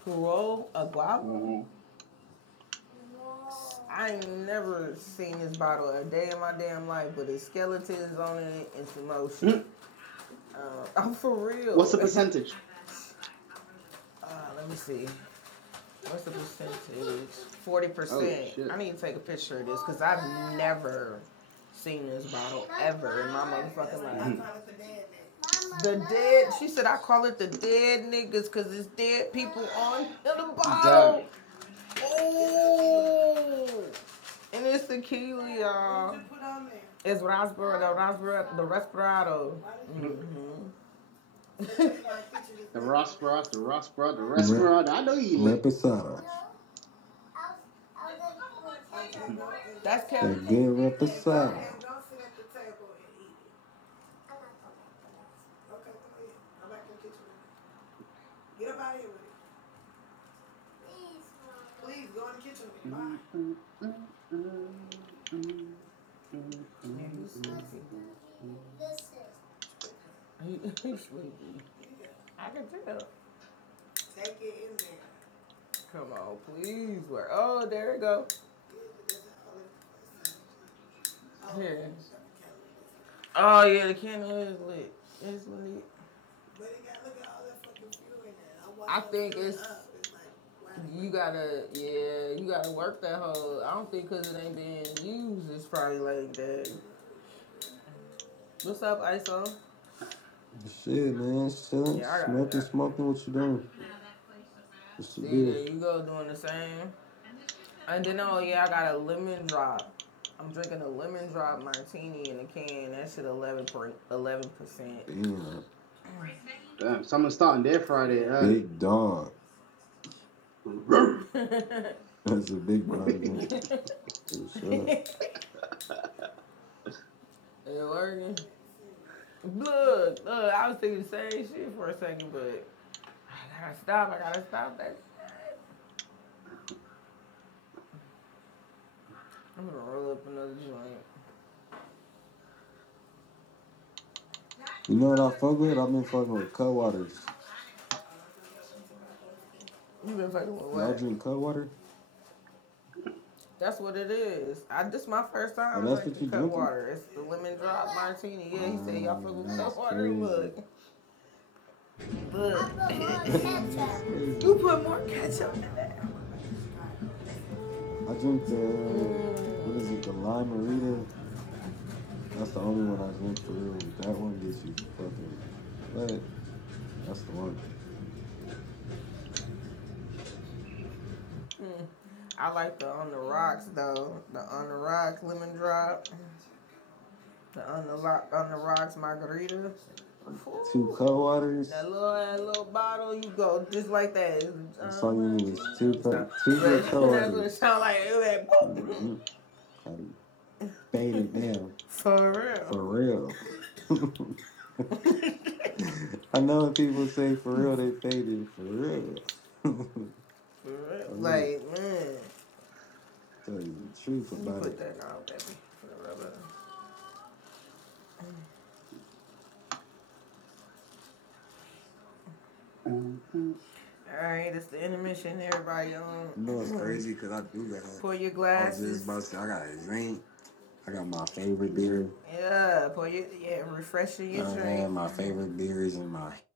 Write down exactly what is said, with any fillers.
Puro a guava? Mm-hmm. I ain't never seen this bottle a day in my damn life, but it's skeletons on it and some motion. uh, oh, for real. What's the percentage? Uh, let me see. What's the percentage? forty percent. Oh, I need to take a picture of this because I've never seen this bottle ever in my motherfucking life. The dead, she said I call it the dead niggas because it's dead people on the bottle. Oh, and it's tequila, y'all. It's raspberry, the raspberry, the Respirado. Mm-hmm. The Respirado, the Respirado, the Respirado. I know you. Reposado. That's Kevin. Good Reposado. Get up out of here with it. Please, go in the kitchen with me. Bye. He's sleepy. I can tell. Take it in there. Come on, please. Where? Oh, there we go. Here. Oh, yeah, the candle is lit. It's lit. But it got, look at all that fucking fuel in there. I, I think it's, it's like, you gotta, yeah, you gotta work that whole, I don't think because it ain't being used, it's probably like that. What's up, I S O? Shit, man, chilling, yeah, smoking, smoking, what you doing? What's the deal? Yeah, you go doing the same. And then, oh yeah, I got a lemon drop. I'm drinking a lemon drop martini in a can. That shit eleven percent. Damn. Damn, someone's starting there Friday. Huh? Big dog. That's a big dog. It working? Look, look, I was thinking the same shit for a second, but I gotta stop. I gotta stop that shit. I'm gonna roll up another joint. You know what I fuck with? I've been fucking with Cutwaters. You been fucking with what? Y'all drink Cutwater? That's what it is. I this my first time oh, drinking Cutwater. It's the lemon drop martini. Yeah, he um, said y'all fuck with Cutwater. Look. Look. You put more ketchup in there. I drink the, what is it, the Lime-A-Rita. That's the only one I drink for real. That one gets you fucking, but that's the one. Mm. I like the On the Rocks though. The On the Rocks lemon drop. The On the, on the Rocks margarita. Ooh. Two Cutwaters. That little, that little bottle, you go just like that. Um, That's all you need is two Cutwaters. Two good Cutwaters. That's what it sound like. It was like, bait it down. For real. For real. I know when people say for real, they fade it. For real. For real. Like, man. Tell you the truth about it. Put that on, baby. For the rubber. Mm-hmm. Alright, it's the intermission, everybody on. You know it's crazy because I do that. Pour your glasses. I was just about to say, I got a drink. I got my favorite beer. Yeah, pour your, yeah, refreshing your uh, drink. I have my favorite beers in my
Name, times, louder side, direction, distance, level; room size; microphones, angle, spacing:
voice 1, 0.1-1.4 3.2-9.6 10.5-12.1 14.3-15.1 16.0-17.3 17.7-21.2 21.9-25.0 25.4-31.2 32.0-33.9 34.5-36.7 37.0-40.7 41.6-42.2 42.8-42.9 46.3-46.4 47.4-47.5 48.0-50.6 51.0-52.3 52.6-52.7 58.6-59.1 61.8-62.3 62.9-63.1 67.0-67.1 67.5-67.6 68.8-68.9 70.4-71.3 72.4-73.0 74.2-74.5 75.9-78.2 81.4-81.9 83.3-84.9 85.2-85.8 86.6-86.8 87.4-87.5 88.1-88.2 88.8-89.7 90.8-96.7 98.6-99.5 102.0-102.6 103.4-103.9 105.2-106.9 107.9-109.8 110.4-114.5 114.8-115.0 116.1-116.3 118.1-118.4 121.3-121.9 122.9-123.0 123.3-123.8 124.7-125.0 127.7-128.4 129.4-132.6 133.3-134.9 135.4-135.5 139.6-141.0 144.6-144.8 145.1-145.2 145.7-145.8 146.4-146.5 147.5-147.6 150.0-151.0 153.6-156.1 156.3-160.5 162.3-164.0 164.4-165.9 168.9-169.7 181.6-181.9 182.4-186.3 187.6-189.7 190.5-190.9 191.7-199.0 200.6-200.7 201.1-201.4 202.0-202.7 203.3-203.6 205.0-205.3 205.6-205.7 207.5-207.7 210.6-212.2 214.3-215.4 216.2-216.3 218.2-218.4 224.1-226.3 226.6-227.0 228.0-229.0 229.3-229.4 232.3-234.8 235.1-235.3, left 6 dB, 55° left, 0.7 m, -30 dB
voice 2, 1.2-1.6 9.4-9.6 11.7-12.5 18.1-18.7 22.3-22.7 24.1-24.4 25.5-25.7 29.7-30.0 30.6-31.1 40.0-40.1 42.7-45.5 49.1-49.4 62.8-63.6 63.8-65.8 66.3-68.1 68.4-68.6 69.8-69.9 70.9-71.0 96.7-96.8 100.0-100.2 116.8-118.6 120.6-121.3 123.1-123.5 125.5-126.3 126.9-127.0 129.1-129.2 136.5-136.6 147.9-148.0 153.0-153.2 212.8-212.9 219.7-219.8 222.8-223.6 225.5-225.6, right 10 dB, 55° right, 0.5 m, -29 dB
voice 3, 45.3-46.4 50.2-51.7 100.5-103.6 105.0-105.6 115.1-115.6 118.4-119.3 120.1-120.2 122.2-123.4 124.3-124.9 144.9-147.3 150.7-151.7 155.7-156.7 158.5-160.5 163.3-164.5 168.1-169.3 169.6-171.1 171.6-171.8 172.3-175.4 175.9-176.2 177.0-177.6 190.2-190.4 190.7-191.8 194.9-197.4 199.0-199.2 199.9-200.1 200.9-201.7 202.7-203.3 203.9-204.4 204.8-204.9 205.8-209.2 209.6-210.1 211.1-211.5 213.5-214.8 226.4-228.0 228.6-230.2 230.8-232.1 234.3-236.4, left 1 dB, 10° left, 0.5 m, -30 dB
sound 1, 162.0-181.4, left 5 dB, 85° left, 1.6 m, -39 dB
3.3 x 3.1 x 2.7 m
cardioid pair, 90°, 30 cm